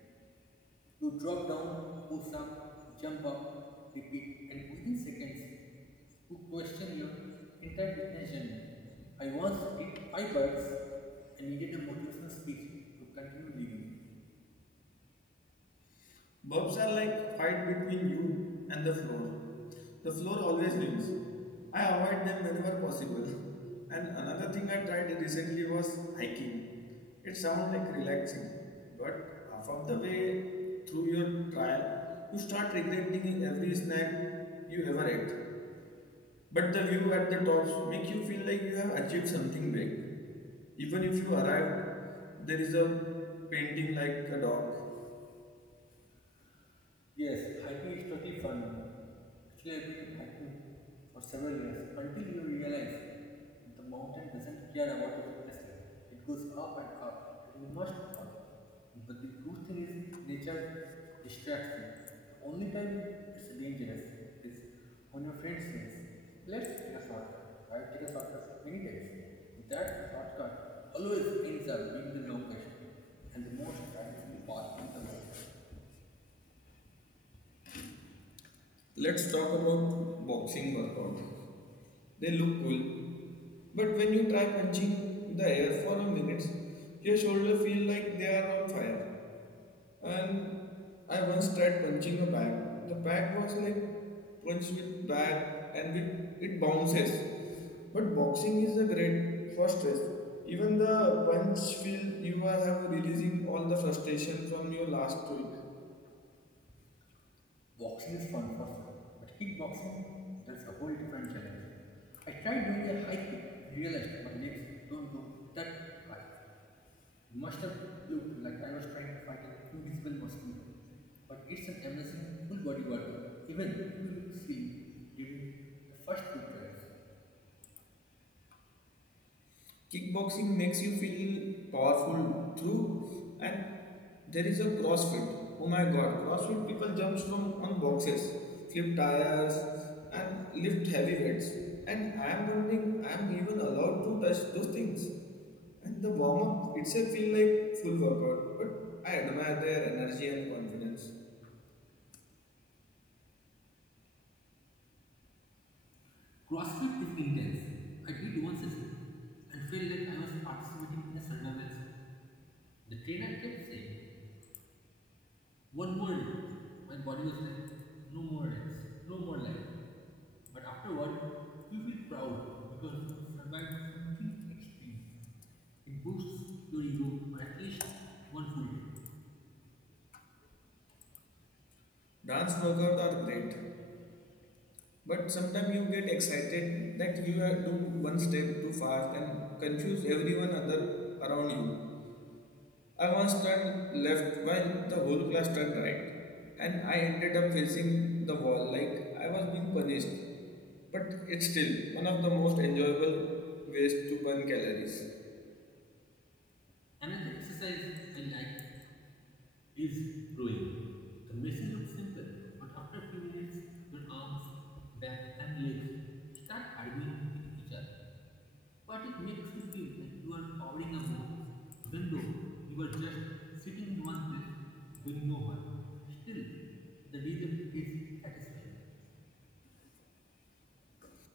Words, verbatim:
You drop down, push up, jump up, repeat, and within seconds, you question your entire fitness journey. I once hit five birds and needed a motivational speech to continue living. Burps are like fight between you and the floor. The floor always wins. I avoid them whenever possible. And another thing I tried recently was hiking. It sounds like relaxing, but half of the way through your trial, you start regretting every snack you ever ate. But the view at the tops make you feel like you have achieved something big. Even if you arrive, there is a painting like a dog. Yes, hiking is totally fun. Actually, I've been hiking for several years until you realize the mountain doesn't care about your fitness level. It goes up and up, and you must follow. But the good thing is, nature distracts you. The only time it's dangerous is when your friend says, let's take a shortcut. I've taken shortcuts many times. That shortcut always ends up being the longest and the most practical path in the world. Let's talk about boxing workout. They look cool, but when you try punching the air for a minute, your shoulder feel like they are on fire. And I once tried punching a bag. The bag was like punch with bag and with, it bounces. But boxing is a great for stress. Even the punch feel you are have releasing all the frustration from your last week. Boxing is fun for sure, but kickboxing, that's a whole different challenge. I tried doing a high kick and realized my legs don't go that high. It must have looked like I was trying to fight an invisible mosquito. But it's an amazing full body workout, even if you look silly during the first few tries. Kickboxing makes you feel powerful through, and there is a CrossFit. Oh my god, CrossFit people jumps from on boxes, flip tires, and lift heavy weights. And I am wondering, I am even allowed to touch those things. And the warm up itself feel like full workout, but I admire their energy and confidence. CrossFit is intense. I did one session and felt like I was participating in a survival show. The trainer kept saying, one more rep. My body was like, no more reps, no more life. But afterward, you feel proud because you survived something extreme. It boosts your ego for at least one full day. Dance workouts are great, but sometimes you get excited that you have do one step too fast and confuse everyone other around you. I once turned left while the whole class turned right, and I ended up facing the wall like I was being punished. But it's still one of the most enjoyable ways to burn calories. Another exercise I like is rowing. The machine looks simple, but after a few minutes, your arms, back, and legs start arguing with each other. But it makes you feel like you are powering a boat, even though you are just sitting in one place doing no work. Still, the rhythm is satisfying.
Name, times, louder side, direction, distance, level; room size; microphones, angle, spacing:
voice 1, 1.0-1.8 2.1-2.5 3.0-3.4 3.9-4.2 4.5-5.4 6.3-7.1 7.6-8.6 9.2-10.6 11.4-12.6 13.1-13.9 47.2-48.8 49.6-50.5 51.1-52.9 53.8-55.7 56.3-57.1 57.5-58.3 58.9-59.9 60.2-60.6 61.2-61.9 62.4-63.0 63.3-64.0 64.4-64.5 65.1-65.9 66.4-67.2 67.7-69.0 69.7-70.5 70.9-72.6 73.3-74.2 74.5-75.2 75.7-75.8 107.8-108.7 109.4-110.0 110.4-111.6 112.2-113.4 113.7-114.5 114.9-115.3 115.5-115.7 116.1-116.2 117.3-117.8 118.1-120.5 121.3-123.2 123.5-124.7 125.2-125.4 126.1-126.7 156.5-157.5 158.0-159.0 159.5-161.7 162.9-164.0 165.7-166.3 166.9-167.6 168.1-168.6 169.0-169.6 170.5-171.2 171.7-172.4 172.7-174.4 174.8-175.0 175.9-176.3 176.7-177.8 178.3-178.8 207.0-207.8 208.1-208.5 209.8-210.0 210.3-210.7 211.3-212.3 212.6-213.5 213.9-214.4 214.9-215.8 216.5-217.8 218.9-221.2 221.8-222.3 222.7-223.2 223.6-224.4 225.0-225.6 226.3-226.5 227.1-227.9 228.2-228.7, equal, 30° left, 3.0 m, -40 dB
voice 2, 16.4-19.5 20.0-21.2 21.7-23.6 23.9-26.7 27.2-28.6 28.9-30.5 30.9-32.0 32.3-34.3 34.7-35.4 36.5-40.1 40.8-41.9 42.4-43.1 43.5-44.8 74.3-74.5 74.8-74.9 75.3-75.5 77.7-78.0 79.0-81.3 82.2-83.1 83.7-86.7 87.0-89.1 90.0-90.6 91.1-94.0 94.4-97.3 97.9-105.6 129.9-133.7 134.3-138.4 138.7-139.8 140.1-141.5 141.9-145.1 145.8-151.1 182.2-183.6 185.1-191.8 193.0-196.1 196.6-200.2 200.9-203.3 203.7-205.0 231.0-231.1, left 1 dB, 45° left, 2.5 m, -32 dB
28.0 x 22.5 x 7.8 m
head